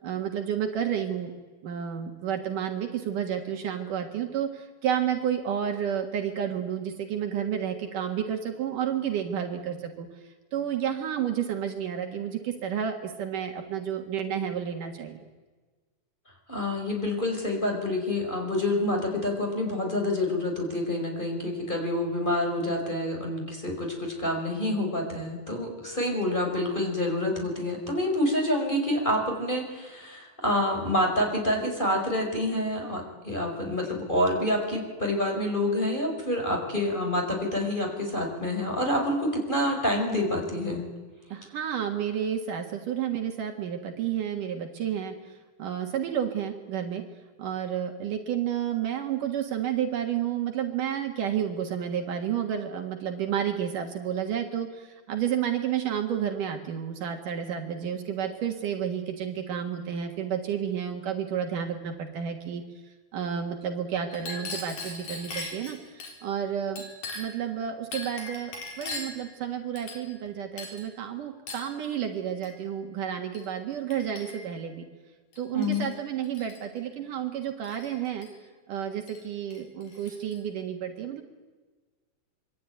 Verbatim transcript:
अ, मतलब जो मैं कर रही हूँ अ, वर्तमान में कि सुबह जाती हूँ, शाम को आती हूँ, तो क्या मैं कोई और अ, तरीका ढूँढूँ जिससे कि मैं घर में रह के काम भी कर सकूँ और उनकी देखभाल भी कर सकूँ? तो यहाँ मुझे समझ नहीं आ रहा कि मुझे किस तरह इस समय अपना जो निर्णय है वो लेना चाहिए। अ, ये बिल्कुल सही बात बोली कि अ, बुजुर्ग माता-पिता को अपनी बहुत ज़्यादा ज़रूरत होती है कहीं न कहीं, क्योंकि कभी वो बीमार हो जाते हैं, उनकी से कुछ-कुछ काम नहीं हो पाता है। तो सही बोल रहे हो आप, बिल्कुल ज़रूरत होती है। तो मैं ये पूछना चाहूँगी कि आप अपने अ, माता-पिता के साथ रहती हैं अ, या फिर मतलब और भी आपके परिवार में लोग हैं, या फिर आपके अ, माता-पिता ही आपके साथ में हैं? और आप उनको कितना टाइम दे पाती हैं? हाँ, मेरे सास-ससुर हैं मेरे साथ, मेरे पति हैं, मेरे बच्चे हैं, अ, सभी लोग हैं घर में। और लेकिन अ, मैं उनको जो समय दे पा रही हूँ, मतलब मैं क्या ही उनको समय दे पा रही हूँ, अगर अ, मतलब बीमारी के हिसाब से बोला जाए तो। अब जैसे माने कि मैं शाम को घर में आती हूँ सात साढ़े सात बजे, उसके बाद फिर से वही किचन के काम होते हैं, फिर बच्चे भी हैं, उनका भी थोड़ा ध्यान रखना पड़ता है कि अ, मतलब वो क्या कर रहे हैं, उनसे बातचीत भी करनी पड़ती है ना। और अ, मतलब अ, उसके बाद वही मतलब समय पूरा ऐसे ही निकल जाता है, तो मैं कामों काम में ही लगी रह जाती हूँ, घर आने के बाद भी और घर जाने से पहले भी। तो उनके साथ हुँ। तो मैं नहीं बैठ पाती, लेकिन हाँ, उनके जो कार्य हैं, अ, जैसे कि उनको स्टीम भी देनी पड़ती है, मतलब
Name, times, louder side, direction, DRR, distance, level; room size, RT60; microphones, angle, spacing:
voice 1, 0.0-1.3 1.6-10.1 10.5-15.2 41.3-47.0 47.4-62.6 63.1-66.9 67.2-74.9 75.4-78.3 78.7-81.2, right 9 dB, 65° right, 4 dB, 3.2 m, -31 dB
voice 2, 16.5-40.9 75.5-75.9, left 1 dB, 15° left, 2 dB, 5.1 m, -27 dB
Chink clink, 64.1-66.1 66.8-67.4 67.9-69.2 69.8-70.3 70.6-70.9 71.5-71.7 72.4-72.6 73.3-73.5 73.9-74.6 75.3-75.9 76.2-76.6 77.6-78.3 79.1-79.2 79.5-80.4, left 3 dB, 65° left, 6.2 m, -40 dB
25.5 x 24.0 x 9.4 m, 1.3 s
omnidirectional pair, 4.1 m